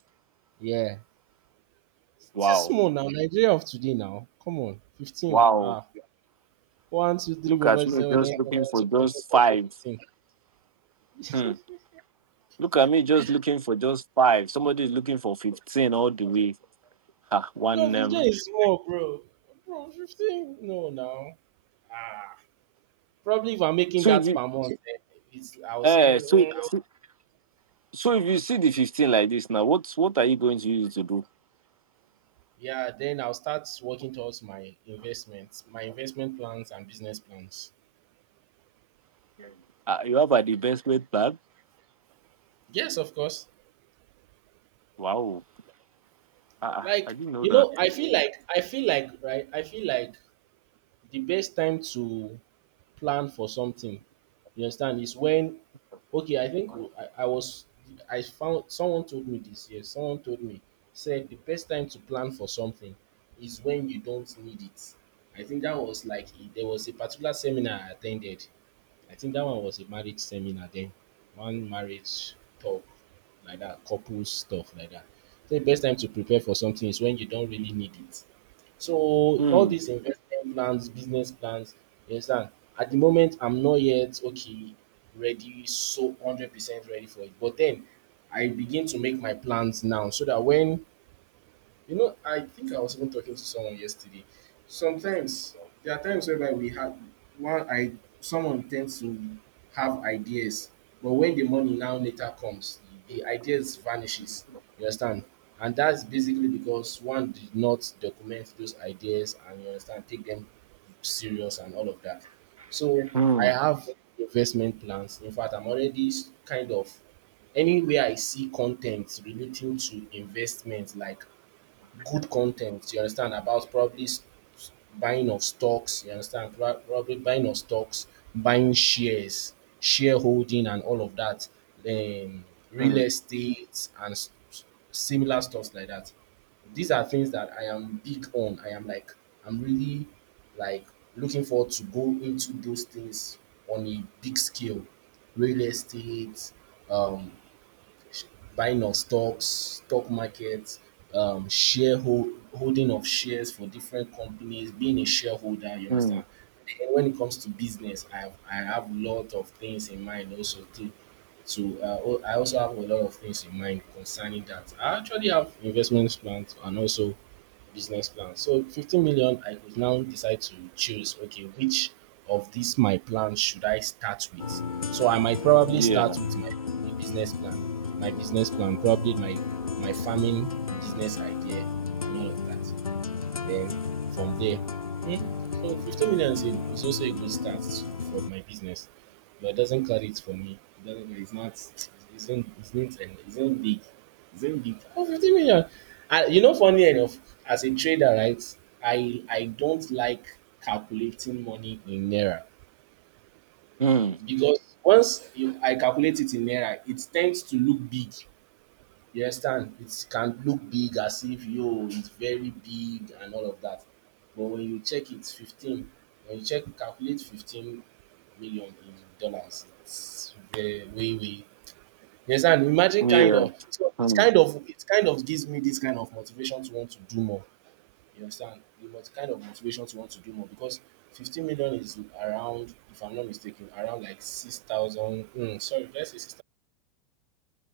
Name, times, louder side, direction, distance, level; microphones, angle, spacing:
voice 1, 0.6-1.0 2.4-4.7 5.0-5.8 6.9-9.4 9.9-10.0 11.2-11.8 13.2-13.3 17.7-19.2 19.7-21.3 21.9-22.3 23.3-25.0 25.3-26.7 32.6-35.4 35.7-37.7 42.7-43.4 46.8-47.1 47.4-50.1 51.1-52.4 53.0-54.0 54.6-55.6 56.1-57.6 58.1-60.6 61.0-62.9 63.4-64.9 65.4-68.4 69.2-70.9 71.4-72.3 72.6-72.8 73.5-75.0 75.5-78.1 78.8-81.6 82.1-82.5 82.8-84.7 85.2-87.8 88.3-90.8 91.9-94.2 94.7-95.5 95.8-97.0 97.4-98.0 98.2-99.4 99.7-100.7 101.0-102.8 103.1-104.4 104.8-105.2 105.6-110.4 111.0-112.2 112.7-113.1 113.4-116.9 117.5-121.1 122.0-124.2 124.6-124.7 124.9-128.0 128.3-129.5 129.8-131.4 131.8-132.4 132.7-134.3 134.5-134.6 134.9-136.0 136.7-139.0 139.5-140.0 140.6-140.8 141.2-143.4 143.7-144.8 145.4-146.5 146.9-147.3 148.1-148.2 148.6-150.8 151.1-156.2 156.7-160.9 161.5-167.1 167.7-171.9 172.3-174.6 174.9-176.5 177.0-177.6 178.0-179.4 179.8-181.7 182.0-182.6 183.4-183.8 184.2-184.6 185.0-185.3 185.6-188.9 189.4-191.9 192.1-193.8 194.3-197.2 197.4-198.5 198.8-200.2 200.6-202.4 204.2-208.2 209.1-213.8 214.4-215.9 216.3-217.8 218.4-218.7 219.2-221.4 222.3-223.5 223.8-227.4 228.2-228.6 228.8-230.8 231.2-232.7 233.0-236.4, right 24 dB, 50° right, 1.7 m, -28 dB
voice 2, 2.3-2.7 5.3-5.8 7.5-9.7 11.3-11.6 12.6-16.5 17.3-18.2 24.0-24.4 25.8-26.8 27.9-31.2 39.4-39.5 39.9-41.4 45.0-45.4 46.6-47.6 79.4-79.7 103.1-103.2 113.1-113.5 132.8-133.0 155.9-156.2 175.8-176.1 203.8-204.2 223.0-223.5 224.0-224.3, right 6 dB, 80° right, 2.5 m, -23 dB
sound 1, 174.4-188.3, left 5 dB, 80° left, 7.0 m, -32 dB
figure-of-eight pair, 90°, 18 cm